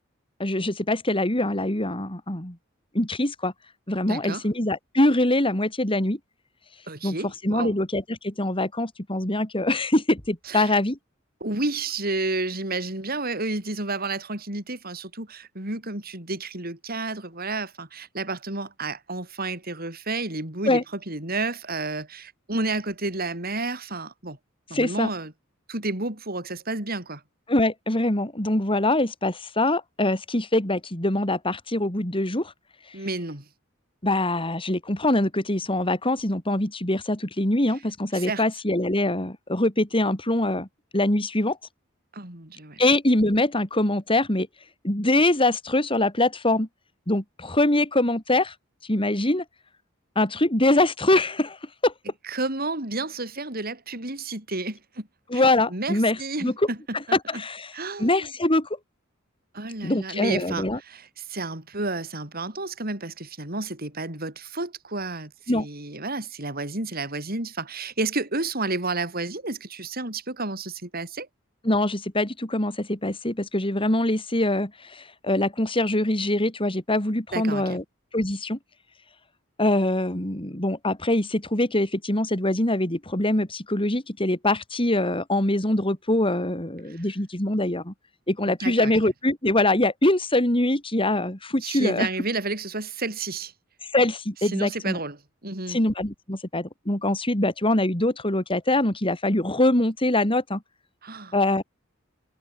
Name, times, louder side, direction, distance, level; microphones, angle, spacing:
voice 1, 0.4-2.6 2.9-3.5 3.9-6.2 7.0-7.1 7.4-11.0 20.7-20.8 24.7-25.1 27.5-32.5 34.0-40.7 40.9-41.6 42.8-44.5 44.8-46.7 47.1-48.5 48.9-49.4 50.2-51.6 51.8-51.9 55.3-56.5 57.3-57.7 58.0-58.7 59.8-60.8 65.5-65.7 71.6-77.8 78.1-78.6 79.6-87.9 88.3-92.1 93.9-95.0 95.7-100.6 101.3-101.6, left 1 dB, 25° left, 4.1 m, -23 dB
voice 2, 4.1-4.4 6.9-7.7 10.5-10.7 11.4-24.4 24.7-25.3 25.7-27.2 32.9-33.5 38.1-38.4 42.1-42.8 52.2-55.1 55.3-55.4 55.7-57.0 57.3-57.4 57.7-58.3 59.5-71.3 77.3-77.8 86.9-87.0 88.6-88.9 91.6-93.5 94.4-95.8 101.0-101.4, right 3 dB, 50° right, 6.4 m, -31 dB
head